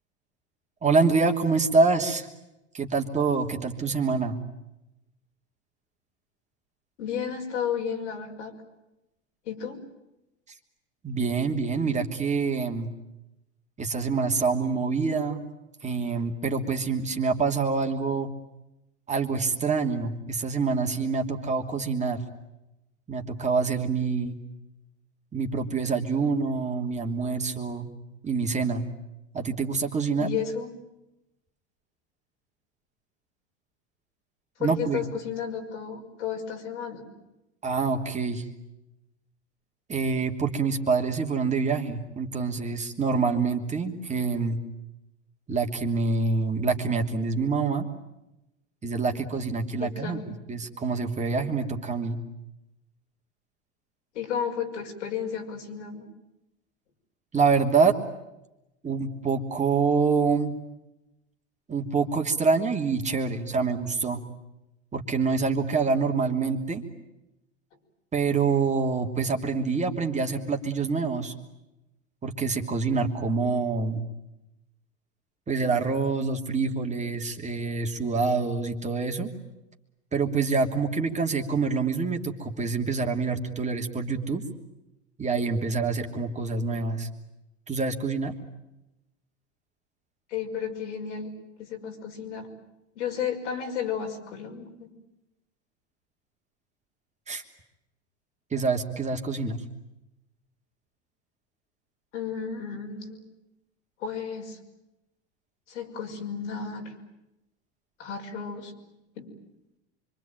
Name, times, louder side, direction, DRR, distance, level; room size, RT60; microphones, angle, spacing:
voice 1, 0.8-2.3 2.7-4.4 11.0-12.9 13.8-15.4 15.8-18.3 19.1-22.2 23.1-24.4 25.3-27.9 28.2-28.8 29.3-30.3 34.6-35.0 37.6-38.4 39.9-44.6 45.5-47.9 48.8-50.2 50.5-52.2 57.3-58.0 58.8-60.5 61.7-64.2 64.9-66.8 68.1-71.3 72.2-74.0 75.5-79.3 80.1-84.4 85.2-87.1 87.7-88.3 97.3-97.4 98.5-99.6, right 4 dB, 20° right, 3 dB, 2.9 m, -26 dB
voice 2, 7.0-8.5 9.5-9.8 30.2-30.7 34.6-37.1 49.8-50.3 54.1-56.1 90.3-91.3 91.6-92.5 93.0-94.9 102.1-103.3 104.0-104.6 105.7-106.9 108.0-108.7 109.2-109.3, left 7 dB, 85° left, 2 dB, 5.7 m, -33 dB
26.0 x 24.5 x 9.1 m, 0.93 s
hypercardioid pair, 105°, 35 cm